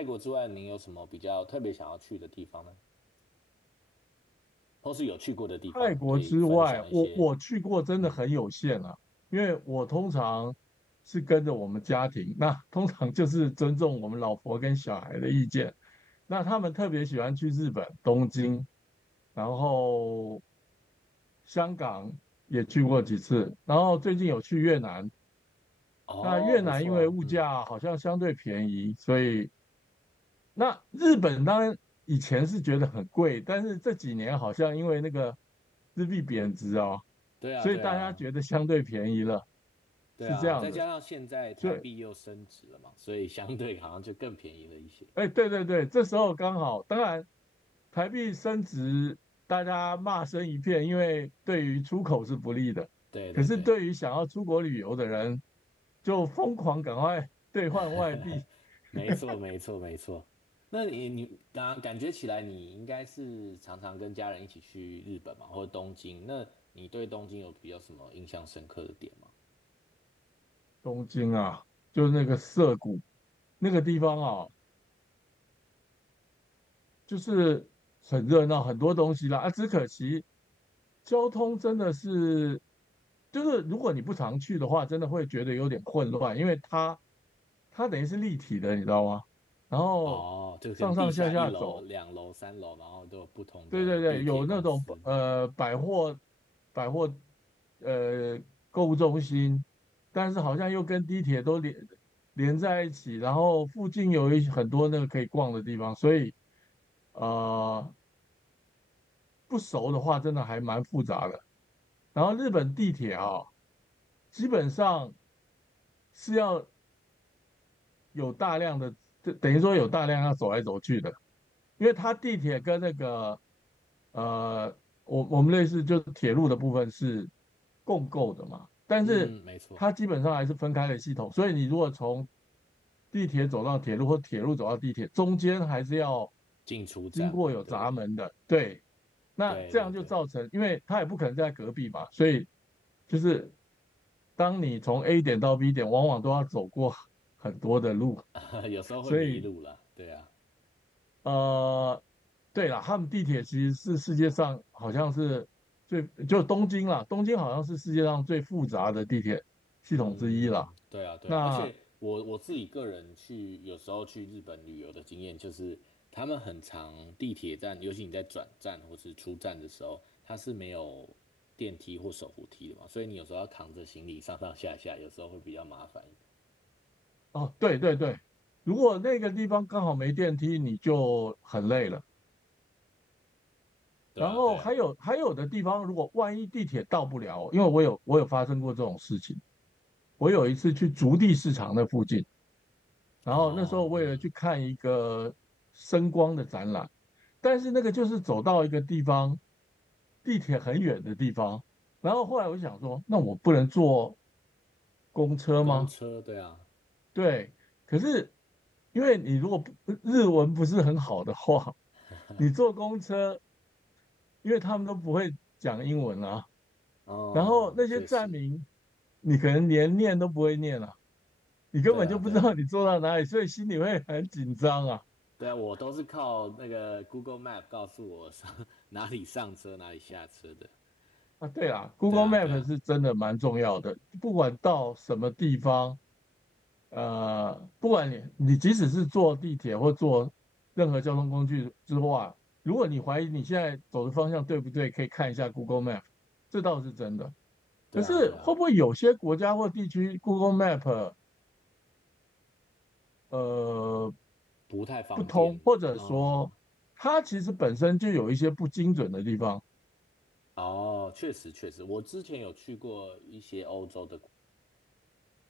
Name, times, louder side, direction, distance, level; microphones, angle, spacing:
voice 1, 0.0-2.8 4.8-7.2 8.0-8.2 26.1-27.4 37.4-38.2 40.2-45.1 53.1-53.7 57.7-58.4 58.9-60.3 60.7-69.3 90.0-95.0 129.0-129.8 136.7-137.9 139.5-140.1 148.3-150.3 159.9-165.8 166.1-171.1 171.6-176.2 184.1-184.7 193.3-194.2 205.6-206.6 212.1-212.4 217.1-218.3 221.9-222.5 225.4-230.7 232.1-232.6 247.9-248.5 254.7-255.6 256.0-256.5 260.6-264.3, left 2 dB, 35° left, 2.7 m, -39 dB
voice 2, 5.7-9.0 9.3-10.5 11.1-16.0 16.3-18.7 19.4-20.4 21.5-22.2 22.5-25.1 26.2-29.5 30.6-31.8 32.1-35.3 36.0-37.0 37.6-39.4 40.3-40.8 41.6-41.8 45.2-47.2 47.9-49.2 49.5-52.9 53.4-55.4 56.0-57.3 57.5-58.4 58.9-59.2 70.8-71.6 71.9-73.0 73.6-74.5 77.1-77.6 78.0-80.2 81.1-82.6 83.3-87.0 87.7-89.2 89.7-90.2 90.8-91.8 93.7-96.2 96.8-97.2 97.8-98.4 98.7-99.6 100.1-101.9 102.4-106.3 107.1-107.9 109.5-111.4 112.2-113.5 114.3-115.1 116.1-116.7 118.1-118.9 119.2-121.2 121.8-123.4 124.1-124.7 125.1-127.3 127.9-129.3 129.8-132.3 133.1-136.3 137.1-138.8 139.4-142.5 143.1-143.5 144.4-147.0 147.4-148.2 149.1-149.4 151.2-152.0 152.5-155.5 155.9-159.4 159.8-160.7 161.3-161.7 177.3-178.2 178.7-182.0 184.2-189.4 190.2-192.2 193.3-195.3 195.7-196.9 197.4-199.4 200.3-201.6 202.0-204.1 205.1-205.9 207.1-207.5 207.9-208.3 208.9-211.7 212.1-213.4 214.4-216.5 217.3-218.6 219.2-220.9 221.7-225.0 231.4-234.0 234.2-236.0 236.9-240.3 240.8-242.3 242.7-246.0 246.5-247.3 248.0-251.1 253.3-254.1 255.2-256.5 257.0-259.6, left 2 dB, 15° left, 0.5 m, -27 dB
head